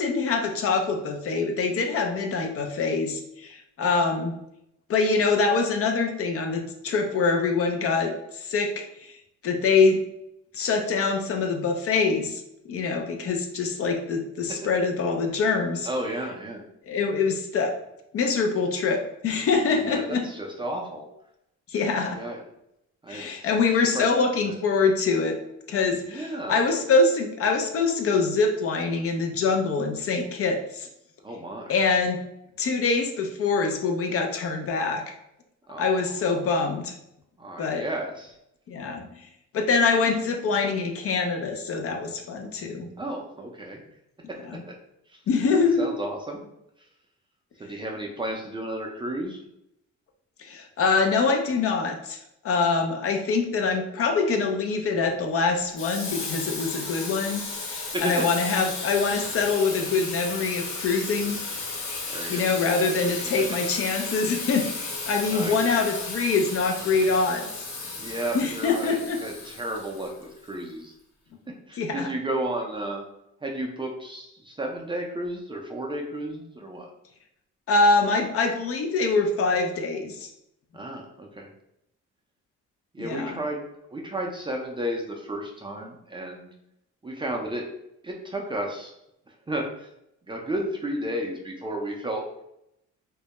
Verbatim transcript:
Didn't have a chocolate buffet, but they did have midnight buffets. Um, but you know, that was another thing on the trip where everyone got sick, that they shut down some of the buffets, you know, because just like the, the spread of all the germs. Oh yeah, yeah. It, it was the miserable trip. Yeah, that's just awful. Yeah. Yeah. I, And we were so looking forward to it because yeah. I was supposed to I was supposed to go zip lining in the jungle in Saint Kitts. Oh my. And two days before is when we got turned back. Oh. I was so bummed. Oh, but yes. Yeah. But then I went zip lining in Canada, so that was fun too. Oh, okay. Yeah. Sounds awesome. So do you have any plans to do another cruise? Uh, no, I do not. Um, I think that I'm probably going to leave it at the last one because it was a good one, and I want to have I want to settle with a good memory of cruising, you know, rather than to take my chances. I mean, one out of three is not great odds. Yeah, you're right. You've had terrible luck with cruises. Yeah. Did you go on? Uh, had you booked seven day cruises or four day cruises or what? Um, I I believe they were five days. Ah, okay. Yeah, yeah, we tried we tried seven days the first time, and we found that it it took us a good three days before we felt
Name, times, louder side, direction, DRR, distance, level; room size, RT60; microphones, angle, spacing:
voice 1, 0.0-4.4 4.9-9.1 9.4-10.0 10.5-15.9 16.9-17.7 18.1-20.2 21.7-22.2 23.1-25.4 25.7-30.9 31.7-32.2 32.6-35.1 35.8-36.9 37.6-37.8 38.7-39.3 39.5-42.9 44.5-44.6 45.3-45.9 50.4-52.2 52.4-57.4 57.7-61.4 62.3-64.7 65.1-67.5 68.3-69.2 71.8-72.1 77.7-80.3 83.0-83.4, left 4 dB, 50° left, 3 dB, 0.4 m, -24 dB
voice 2, 15.9-16.6 19.7-21.1 22.1-22.4 23.0-24.1 24.4-24.6 26.1-26.6 31.2-31.7 35.7-35.9 37.4-38.4 43.0-43.8 45.1-45.2 45.5-46.4 47.6-49.4 57.9-58.2 62.1-62.5 65.3-65.6 68.0-70.9 71.7-73.0 73.4-76.9 80.7-81.5 82.9-83.6 83.9-86.5 87.0-87.7 88.0-88.9 89.3-89.9 90.3-92.4, right 1 dB, 15° right, 0 dB, 0.4 m, -33 dB
Water tap faucet / Sink (filling or washing), 55.8-70.5, left 3 dB, 75° left, 0.8 m, -34 dB
2.2 x 2.0 x 2.8 m, 0.80 s
cardioid pair, 90°, 30 cm